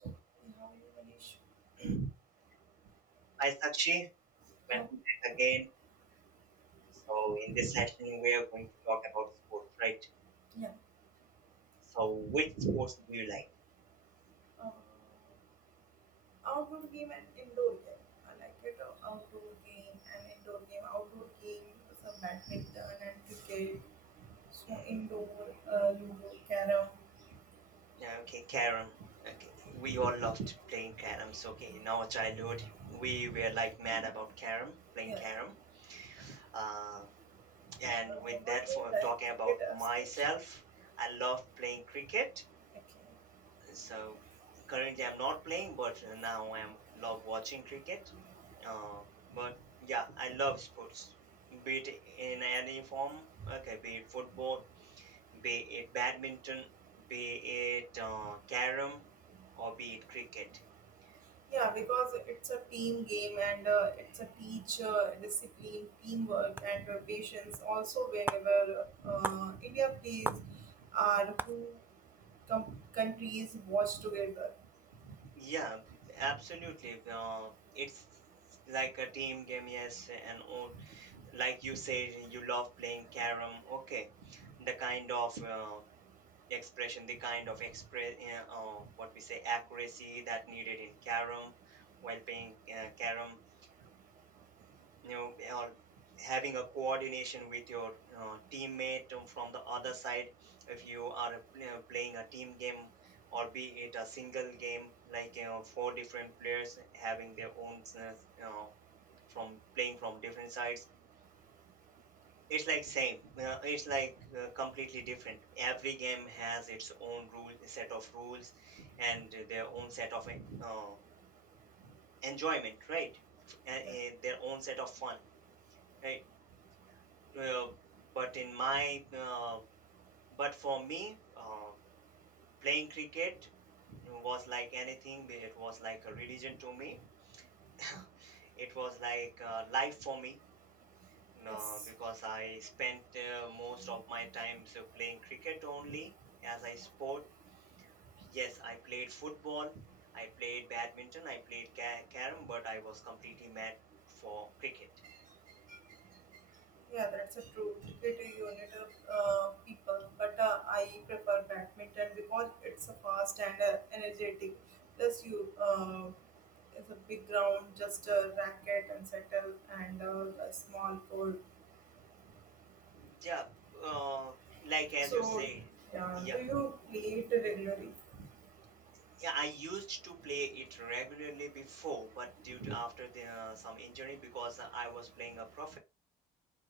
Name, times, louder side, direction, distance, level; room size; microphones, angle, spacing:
voice 1, 3.4-4.1 4.7-5.7 6.9-9.2 9.5-9.9 11.9-13.4 22.5-22.6 23.7-23.8 24.7-24.9 28.0-37.1 37.7-42.4 43.6-44.2 44.5-48.0 48.6-51.1 51.5-56.7 57.1-59.0 59.6-60.5 66.8-66.9 69.7-69.8 70.2-70.7 72.5-72.8 73.9-74.0 75.0-78.0 78.7-85.8 86.5-93.4 95.0-95.8 96.2-108.7 109.3-110.8 112.5-121.0 121.8-121.9 122.2-123.1 123.5-125.2 126.0-126.2 127.3-127.8 128.1-129.6 130.3-131.7 132.6-133.3 133.9-137.0 137.3-137.5 137.8-140.4 141.4-146.1 146.4-147.2 147.8-147.9 148.2-149.8 150.1-153.7 154.1-154.9 157.8-158.0 172.9-174.3 174.6-175.6 176.1-176.6 178.1-178.3 179.2-185.8, right 4 dB, 85° right, 2.1 m, -39 dB
voice 2, 16.4-17.2 17.6-17.8 18.8-19.5 20.5-20.6 20.8-21.6 22.2-22.4 22.8-23.1 23.5-23.8 24.7-26.9 33.9-34.1 35.1-35.2 38.1-38.2 38.5-39.1 39.5-39.8 61.5-62.2 62.5-63.9 64.2-65.3 65.6-70.3 70.9-71.7 72.5-72.7 73.0-74.5 156.9-157.2 157.6-157.7 158.0-159.5 159.9-161.6 162.0-162.7 163.0-164.5 165.0-166.1 167.1-171.3 175.1-175.5 175.9-177.9, right 6 dB, 55° right, 1.1 m, -36 dB
sound 1, 66.6-66.7 67.5-67.6 67.9-68.0 68.3-68.5 69.2-69.4 70.2-70.4 71.0-71.1 71.4-71.5, right 2 dB, 15° right, 0.3 m, -36 dB
4.4 x 2.4 x 4.8 m
cardioid pair, 110°, 17 cm